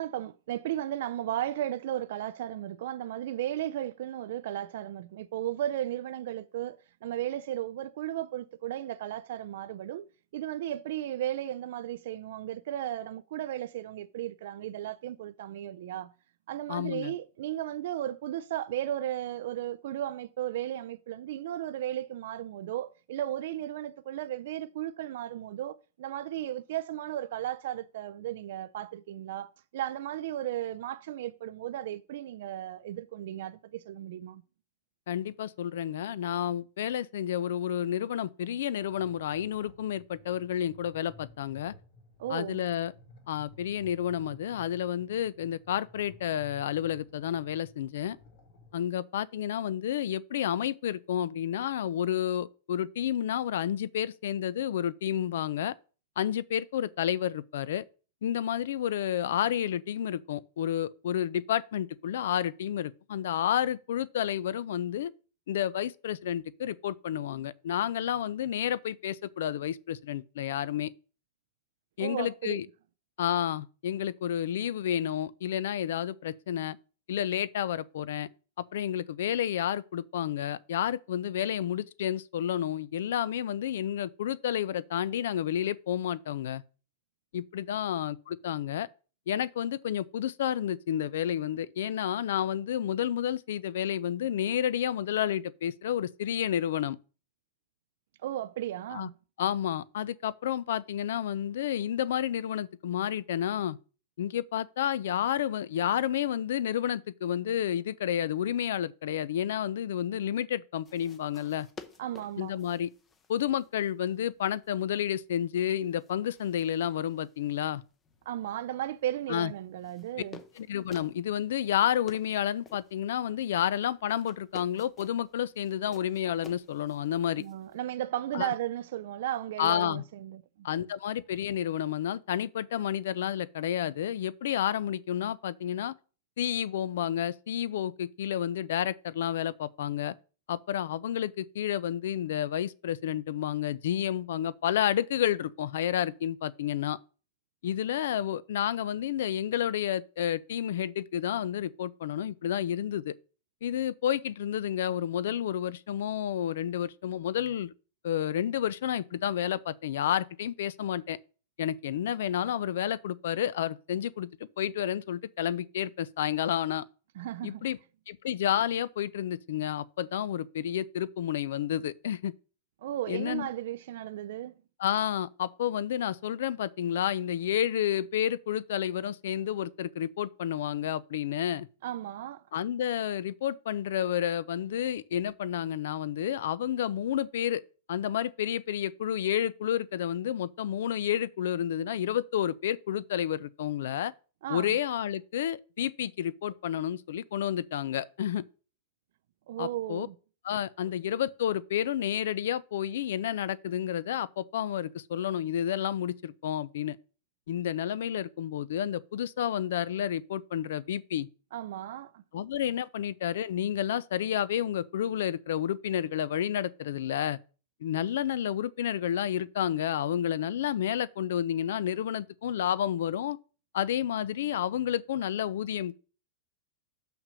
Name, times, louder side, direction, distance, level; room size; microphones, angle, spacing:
voice 1, 0.0-10.0 10.3-16.1 16.5-34.4 42.2-42.6 72.0-72.6 98.2-99.1 112.0-112.6 118.3-120.4 127.4-130.7 167.2-167.7 172.8-174.5 181.8-182.4 194.4-194.7 199.5-200.1 211.5-212.2, right 12 dB, 60° right, 0.3 m, -35 dB
voice 2, 16.7-17.1 35.1-41.7 42.3-42.9 43.3-48.2 48.7-55.7 56.2-57.8 58.2-65.1 65.5-70.9 72.0-72.7 73.2-76.8 77.1-78.3 78.7-86.6 87.3-88.9 89.3-97.0 98.9-99.1 99.4-103.8 104.2-111.7 112.4-112.9 113.3-117.8 119.3-119.5 120.6-127.4 128.3-128.5 129.6-130.0 130.6-135.9 136.4-140.1 140.5-147.0 147.6-153.1 153.6-157.7 158.0-161.2 161.6-164.3 164.6-166.8 167.4-167.8 168.1-172.3 173.1-173.5 174.8-181.7 182.5-187.6 187.9-194.1 194.5-198.4 199.6-200.1 200.4-207.0 207.5-211.3 212.3-217.4 217.8-223.4 223.7-226.0, left 10 dB, 70° left, 0.5 m, -30 dB
sound 1, 38.8-48.8, left 2 dB, 40° left, 1.8 m, -56 dB
sound 2, 110.8-127.8, left 5 dB, 15° left, 0.6 m, -55 dB
5.9 x 5.2 x 6.8 m
supercardioid pair, 175°, 0 cm